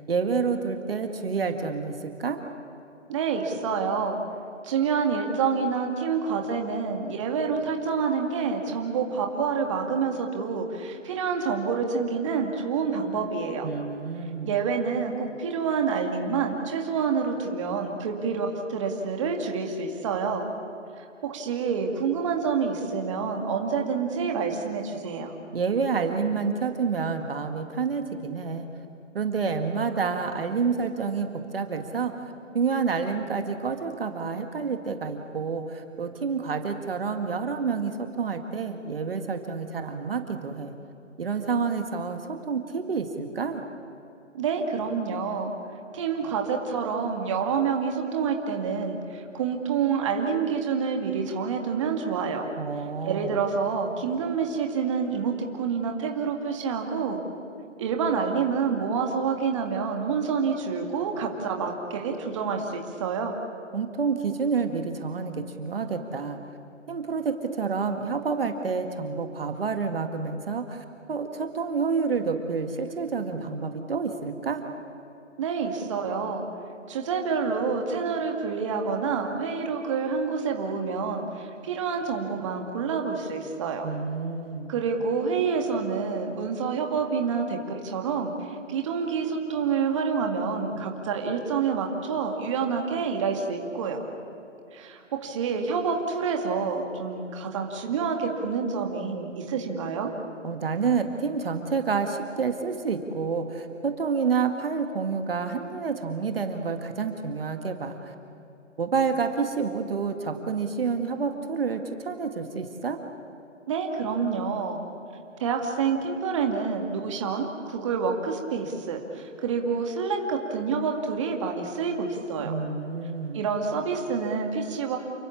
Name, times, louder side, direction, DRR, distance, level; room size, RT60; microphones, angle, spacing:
voice 1, 0.1-2.4 13.6-14.6 25.5-28.7 29.1-32.1 32.5-40.7 41.2-43.6 52.6-53.4 63.7-66.4 66.9-74.6 83.8-84.7 100.4-108.1 108.8-113.0 122.4-123.5, right 5 dB, 50° right, 6 dB, 2.0 m, -28 dB
voice 2, 3.1-4.2 4.6-13.7 14.4-20.5 21.0-25.3 44.3-45.5 45.9-52.5 53.0-57.2 57.8-63.4 75.4-76.4 76.9-83.9 84.7-94.0 94.7-100.1 113.7-114.8 115.4-122.5 123.3-125.0, right 5 dB, 25° right, 3 dB, 2.2 m, -28 dB
29.5 x 21.5 x 8.5 m, 2.8 s
hypercardioid pair, 165°, 38 cm